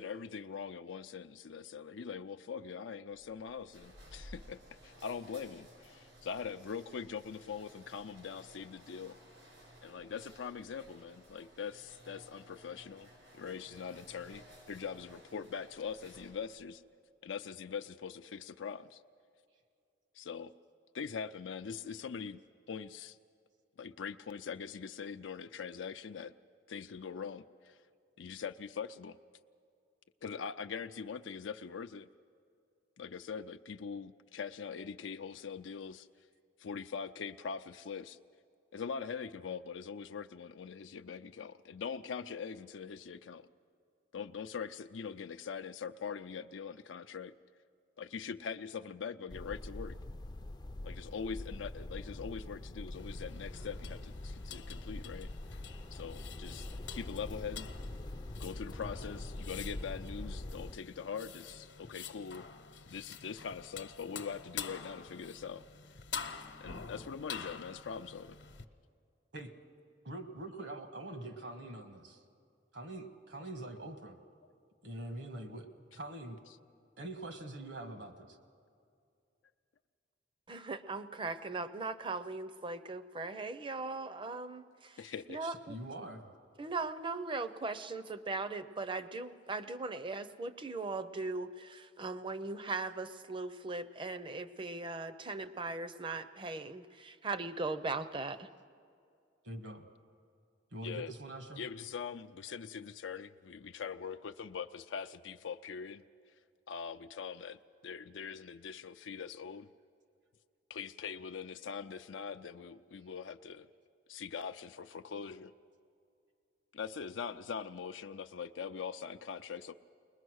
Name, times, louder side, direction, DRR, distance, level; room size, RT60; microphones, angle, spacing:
voice 1, 0.0-9.2 9.8-13.1 13.3-16.8 17.2-19.0 20.1-20.5 20.9-22.4 22.7-23.2 23.8-26.3 26.7-27.8 28.2-29.2 30.2-32.1 33.0-36.1 36.6-38.2 38.7-43.5 44.1-47.3 48.0-50.0 50.8-55.3 55.9-57.7 58.4-62.5 62.9-65.7 66.6-68.4 85.0-85.4 100.8-101.1 101.6-106.0 106.7-107.6 107.8-109.7 110.7-113.7 114.1-115.5 116.7-119.7, left 6 dB, 85° left, 7 dB, 0.5 m, -42 dB
sound 1, 3.1-16.6, equal, 90° right, 6.8 m, -57 dB
sound 2, 49.3-60.8, left 1 dB, 25° left, 0.4 m, -44 dB
sound 3, 52.9-68.6, left 6 dB, 70° left, 0.9 m, -47 dB
voice 2, 70.0-72.2 72.7-74.2 74.8-76.4 77.0-78.4 85.4-86.3 99.4-99.9 100.7-101.7 113.0-113.1, right 1 dB, 70° right, 6 dB, 1.7 m, -44 dB
voice 3, 80.5-85.0 85.3-85.7 86.6-98.5, right 3 dB, 25° right, 12 dB, 0.6 m, -39 dB
21.0 x 20.5 x 6.3 m, 2.4 s
head